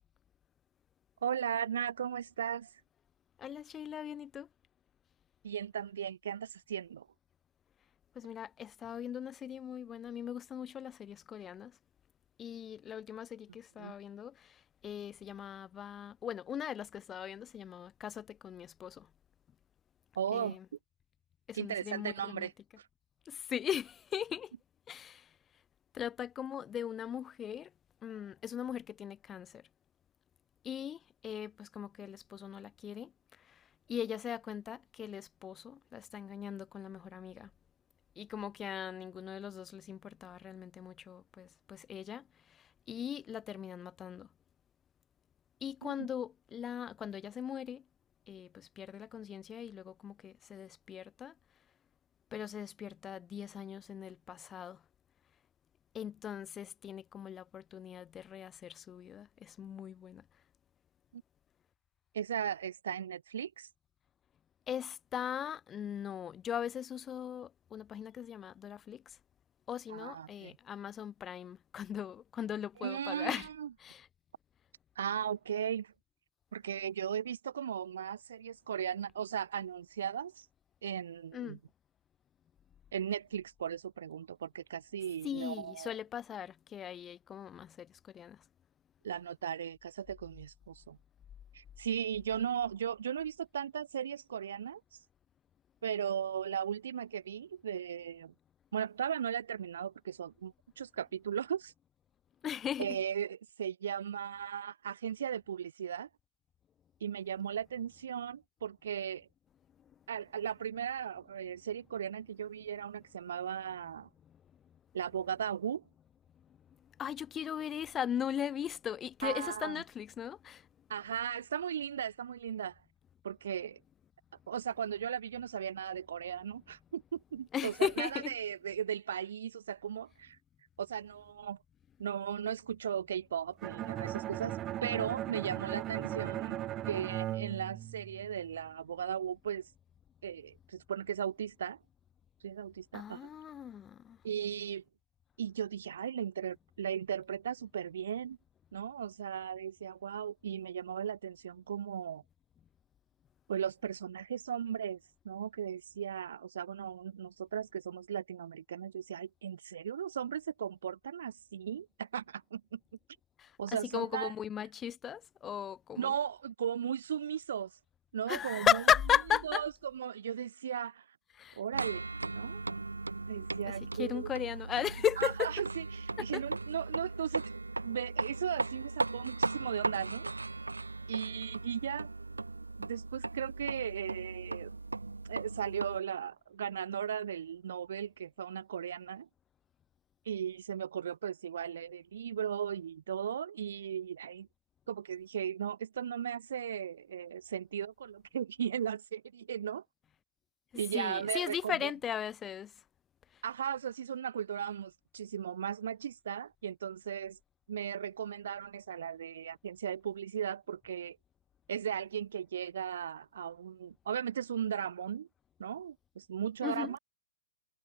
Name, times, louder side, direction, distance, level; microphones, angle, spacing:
voice 1, 1.2-2.7 5.4-7.1 13.8-13.9 20.1-20.6 21.5-22.5 22.8-22.9 45.9-46.1 61.1-61.2 62.1-63.7 69.9-70.6 72.8-73.7 74.9-75.9 76.5-80.4 80.8-81.6 82.9-85.9 89.0-91.0 91.5-94.8 95.8-98.3 98.7-101.7 102.8-106.1 107.0-109.3 110.1-114.1 114.9-115.8 119.2-119.8 120.9-122.7 123.2-123.8 124.5-130.4 130.8-131.6 132.0-136.6 136.9-139.7 140.2-141.8 142.4-143.3 144.2-144.8 145.4-148.4 148.7-152.2 153.5-155.0 155.2-162.8 163.6-164.3 166.0-167.7 168.1-168.8 169.4-171.0 171.6-172.6 173.3-174.3 175.2-177.5 177.8-180.3 181.1-182.1 182.8-184.7 185.2-189.3 190.2-194.5 194.9-199.8 200.7-201.9 203.4-207.4 207.7-211.2 211.7-215.3 215.6-217.0, right 8 dB, 65° right, 5.0 m, -37 dB
voice 2, 3.4-4.5 8.2-11.7 12.4-19.1 20.3-20.7 21.5-22.5 23.3-24.5 24.9-25.3 25.9-27.7 28.0-29.6 30.6-33.1 33.5-37.5 38.2-42.2 42.5-44.3 45.6-47.8 48.3-51.3 52.3-54.8 55.9-60.2 64.7-69.0 69.7-73.5 73.8-74.1 81.3-81.6 85.2-88.4 102.4-103.0 117.0-120.7 127.5-128.3 142.9-144.2 163.4-166.2 168.3-169.7 171.4-171.6 173.6-175.7 176.2-176.5 200.7-202.7 216.6-216.9, left 9 dB, 20° left, 2.1 m, -38 dB
Bowed string instrument, 133.6-138.5, right 13 dB, 25° right, 2.0 m, -38 dB
sound 1, 171.7-186.0, right 3 dB, 85° right, 1.6 m, -38 dB
figure-of-eight pair, 110°, 0 cm